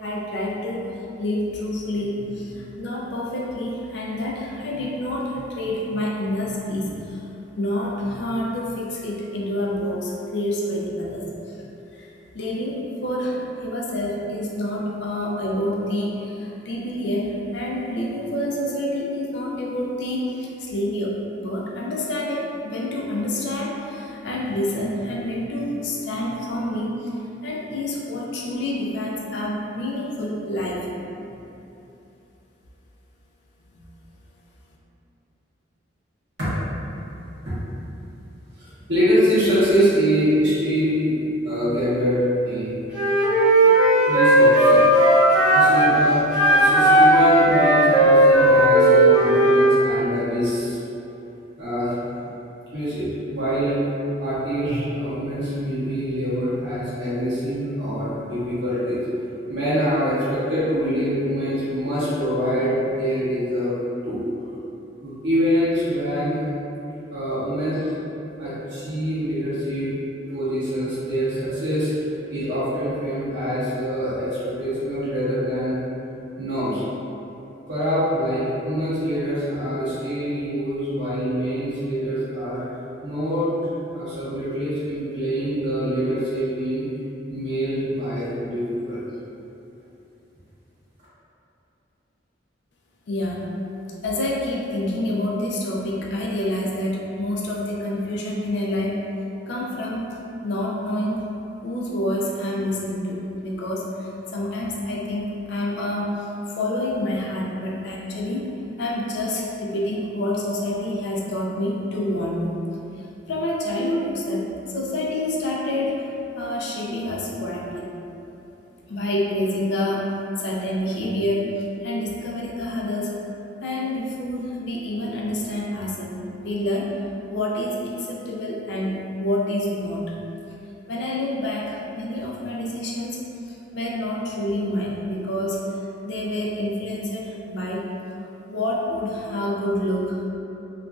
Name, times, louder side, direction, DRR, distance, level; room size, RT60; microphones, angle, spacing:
voice 1, 0.0-0.9 1.2-7.3 7.6-11.6 11.9-12.1 12.3-30.9 33.6-33.8 93.1-93.5 94.0-98.9 99.5-101.2 101.6-106.3 106.6-108.5 108.8-112.5 113.0-116.1 116.4-117.9 118.9-120.1 120.4-123.1 123.6-126.1 126.4-126.9 127.3-130.2 130.9-135.8 136.0-137.8 138.2-140.2, left 1 dB, 65° left, -3 dB, 0.4 m, -27 dB
voice 2, 38.6-41.1 41.4-42.8 44.0-44.8 45.5-50.8 51.6-52.0 52.7-53.9 54.2-59.0 59.5-63.7 64.0-64.2 65.0-66.4 67.1-67.9 68.4-69.9 70.3-71.9 72.3-75.8 76.4-76.8 77.7-82.6 83.0-83.5 83.9-86.9 87.3-89.0, equal, 75° right, -13 dB, 1.3 m, -24 dB
Wind instrument woodwind instrument, 42.9-45.9 46.3-49.7, right 1 dB, 10° right, 0.9 m, -15 dB
3.0 x 2.5 x 2.3 m, 2.9 s
head